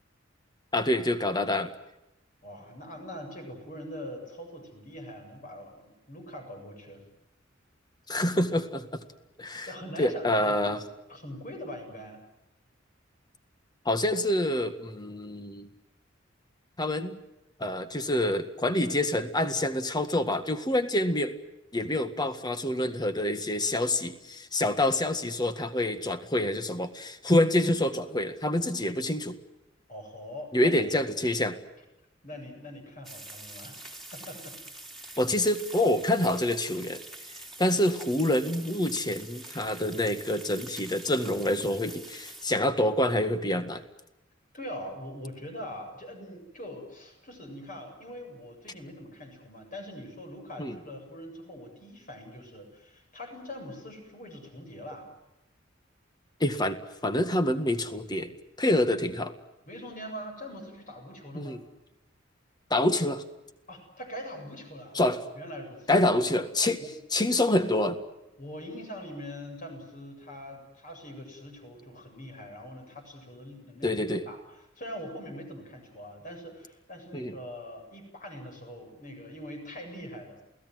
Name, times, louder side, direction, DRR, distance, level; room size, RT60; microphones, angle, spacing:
voice 1, 0.7-1.7 8.1-9.0 9.4-9.7 10.0-10.8 13.9-15.7 16.8-17.2 17.6-21.3 21.7-29.4 30.5-31.6 35.2-37.0 37.6-43.8 50.6-50.8 56.4-58.3 58.6-59.3 61.3-61.6 62.7-63.2 65.0-65.2 65.9-66.8 67.1-68.0 73.8-74.2 77.1-77.4, left 1 dB, 20° left, 9 dB, 1.8 m, -27 dB
voice 2, 2.4-7.1 9.7-10.8 11.1-12.2 29.9-30.8 32.2-33.8 34.1-34.6 44.5-55.1 59.7-61.6 63.7-65.0 65.3-66.0 66.8-66.9 68.4-74.4 74.8-80.4, equal, 45° left, 3 dB, 7.8 m, -42 dB
sound 1, 33.0-42.4, right 2 dB, ahead, 3.2 m, -45 dB
28.5 x 18.0 x 9.4 m, 0.93 s
head